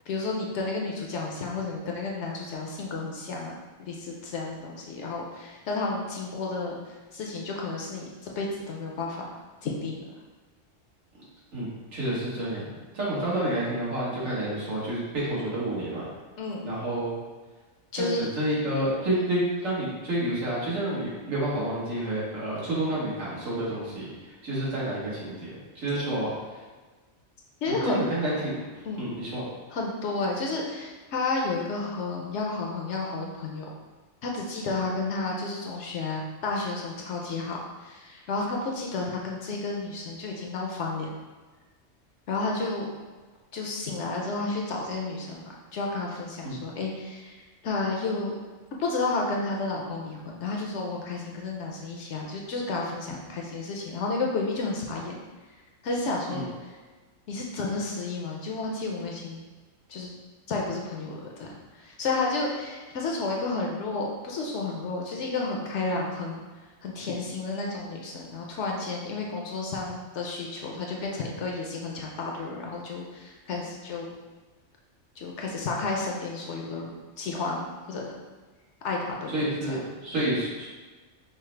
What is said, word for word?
比如说你跟那个女主角很像，或者你跟那个男主角性格很像，类似这样的东西，然后让他们经过的事情，就可能是你这辈子都没有办法经历的。嗯，确实是这样。像我照道理来听的话，就刚才说，就是被拖出了五年嘛。嗯。然后，就是这一个对对，让你最留下，就让你没有办法忘记和呃触动到你感受的东西，就是在哪一个情节？就是说，其实很难听。嗯，你说。很多哎、欸，就是他有一个很要好、很要好的朋友，他只记得他跟他就是中学、大学的时候超级好，然后他不记得他跟这个女生就已经闹翻脸，然后他就就醒来了之后，他去找这个女生嘛，就要跟他分享说，哎、欸，他又他不知道他跟他的老公离婚，然后他就说我很开心跟这个男生一起啊，就就是跟他分享开心的事情，然后那个闺蜜就很傻眼，她就想说。嗯你是真的失忆吗？就忘记我们已经就是再也不是朋友了，这样。所以他就他是从一个很弱，不是说很弱，就是一个很开朗、很很甜心的那种女生，然后突然间因为工作上的需求，她就变成一个野心很强大的人，然后就开始就就开始伤害身边所有的喜欢或者爱她的人。所以所以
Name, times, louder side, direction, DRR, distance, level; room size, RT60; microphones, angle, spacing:
voice 1, 0.1-3.5 3.8-6.8 7.1-9.3 9.6-10.0 16.4-16.6 17.9-18.2 25.9-26.0 27.6-28.0 28.9-29.1 29.7-33.6 34.2-41.1 42.3-42.9 43.5-45.4 45.7-47.4 47.6-48.3 48.8-55.2 55.8-56.5 57.3-59.4 59.9-60.1 60.5-66.4 66.8-74.1 75.2-76.9 77.2-78.0 78.8-79.3 79.6-79.8, left 3 dB, 65° left, -1 dB, 0.8 m, -31 dB
voice 2, 11.5-16.1 16.6-17.2 17.9-26.6 27.6-29.4 46.4-46.6 56.3-56.4 79.3-80.7, right 1 dB, 75° right, -8 dB, 1.7 m, -29 dB
5.6 x 2.0 x 3.2 m, 1.3 s
omnidirectional pair, 1.4 m